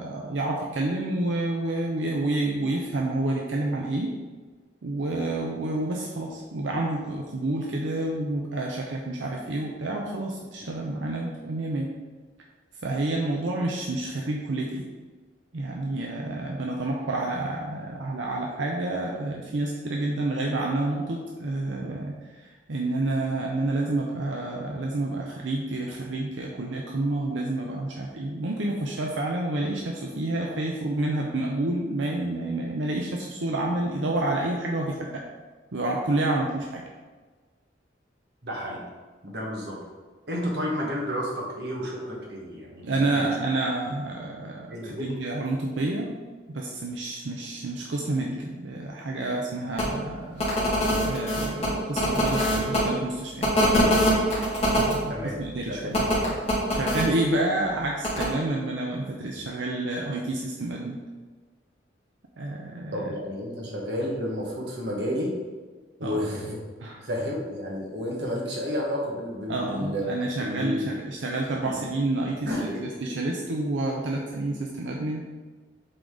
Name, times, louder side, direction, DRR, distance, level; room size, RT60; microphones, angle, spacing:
voice 1, 0.0-4.1 4.8-11.9 12.8-14.8 15.5-35.2 35.7-36.8 42.8-46.1 46.5-50.5 51.0-53.5 54.8-55.1 55.4-56.0 56.7-61.0 62.4-62.9 66.0-66.2 66.8-67.0 69.5-75.2, right 2 dB, 90° right, -1 dB, 0.7 m, -29 dB
voice 2, 38.4-38.8 39.2-39.8 40.3-43.3 44.7-45.1 55.1-56.1 62.9-65.3 66.0-66.6 67.0-70.1 70.4-70.9 71.6-71.8 72.4-73.2, equal, 65° right, -2 dB, 1.5 m, -31 dB
sound 1, 49.7-49.8 50.3-52.8 53.4-54.9 55.9-57.0 58.0-58.2, equal, 35° left, 2.0 m, -23 dB
7.9 x 3.9 x 3.9 m, 1.4 s
head